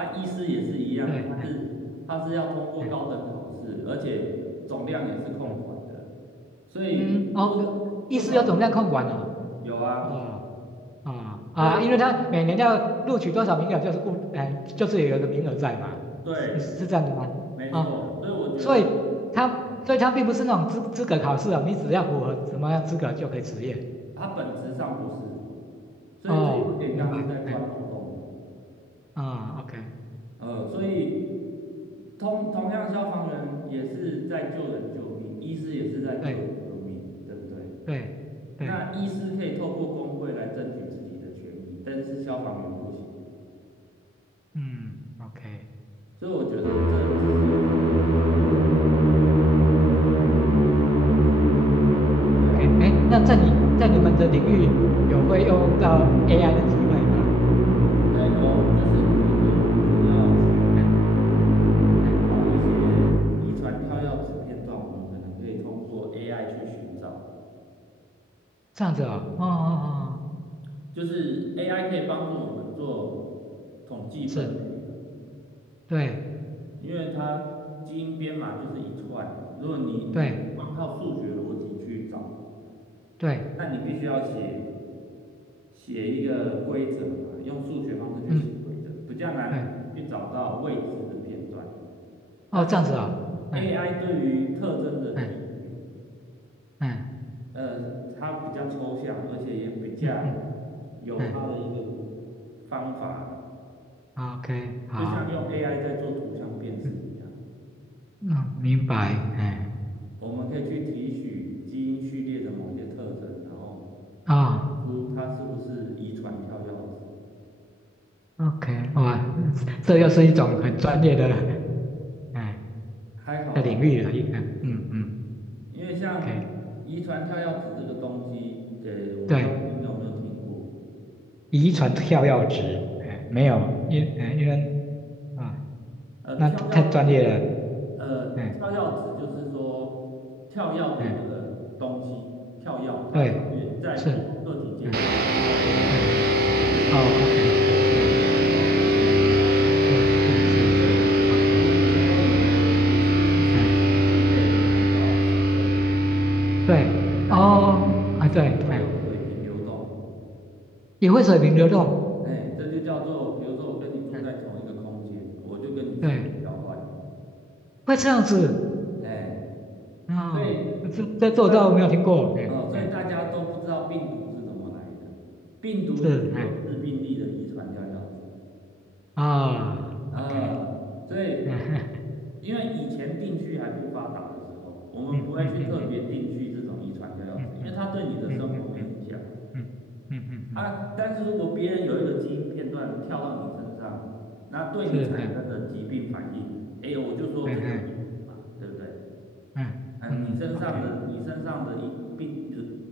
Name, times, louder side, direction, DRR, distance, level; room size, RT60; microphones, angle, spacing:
voice 1, 0.0-1.6 2.1-4.3 4.7-6.0 6.7-7.1 7.4-7.7 8.1-8.4 9.6-10.1 11.6-11.8 16.2-16.6 17.6-18.9 19.7-19.8 24.2-25.4 26.2-28.2 30.4-31.1 32.2-37.7 38.6-43.0 46.2-48.5 52.4-52.8 58.1-61.0 62.3-67.2 71.0-73.1 73.9-74.9 76.8-77.4 77.9-80.3 80.6-82.3 83.6-84.7 85.8-89.6 90.0-91.7 92.5-92.8 93.5-95.8 97.5-100.3 101.0-102.0 102.7-103.3 105.0-107.3 110.2-113.8 114.8-116.9 123.2-123.8 124.6-124.9 125.7-126.3 126.8-130.7 133.4-133.5 136.2-137.1 138.0-138.3 138.6-139.9 140.5-141.5 141.8-142.3 142.6-145.1 145.4-146.1 146.6-149.7 150.8-151.1 151.5-152.7 153.0-155.8 157.3-158.0 158.3-159.9 162.2-166.9 169.0-169.4 170.3-170.6 171.0-171.1 171.5-171.6 172.5-175.1 175.6-178.3 180.1-180.7 181.1-181.4 182.4-189.3 190.6-194.0 194.5-196.5 196.8-197.8 198.3-198.9 200.0-202.6, right 1 dB, 70° right, 2 dB, 1.6 m, -30 dB
voice 2, 1.1-1.5 6.9-7.5 8.1-9.2 10.1-10.3 11.1-16.0 16.5-17.3 17.7-17.9 18.6-18.8 19.3-19.6 19.9-23.8 26.3-26.6 26.9-27.2 27.5-27.6 29.2-29.9 36.2-36.4 37.9-38.1 38.6-38.7 44.5-44.9 45.2-45.6 49.8-50.3 52.4-54.7 55.1-57.3 60.8-60.9 62.0-62.2 68.8-70.2 74.4-74.5 75.9-76.2 80.1-80.4 83.2-83.4 88.3-88.4 89.5-89.6 92.5-93.1 93.5-93.6 95.2-95.3 96.8-97.0 100.0-100.3 101.2-101.3 104.2-105.2 106.8-106.9 108.2-109.7 114.3-114.7 118.4-121.6 122.3-122.6 123.6-125.1 126.3-126.4 129.3-129.5 131.5-134.7 135.4-135.6 136.4-137.4 138.4-138.5 141.0-141.1 143.1-143.3 144.0-144.2 144.8-145.0 145.9-146.3 146.9-147.5 148.0-148.1 149.9-151.0 151.5-151.6 153.5-153.7 156.7-156.9 157.3-157.8 158.2-158.8 161.0-161.9 164.1-164.2 166.0-166.2 167.9-168.6 170.1-170.5 171.0-172.5 172.7-172.8 176.0-176.5 179.2-179.9 180.3-180.5 181.5-181.9 185.1-185.9 187.4-187.7 188.3-188.9 189.5-189.6 190.1-190.6 194.9-195.3 197.5-197.8 199.6-199.7 200.1-200.4, equal, 5° right, 4 dB, 0.5 m, -23 dB
Musical instrument, 46.6-63.8, equal, 25° right, 1.8 m, -19 dB
sound 1, 144.9-159.7, equal, 50° right, 0.9 m, -21 dB
11.5 x 5.7 x 5.3 m, 2.5 s
head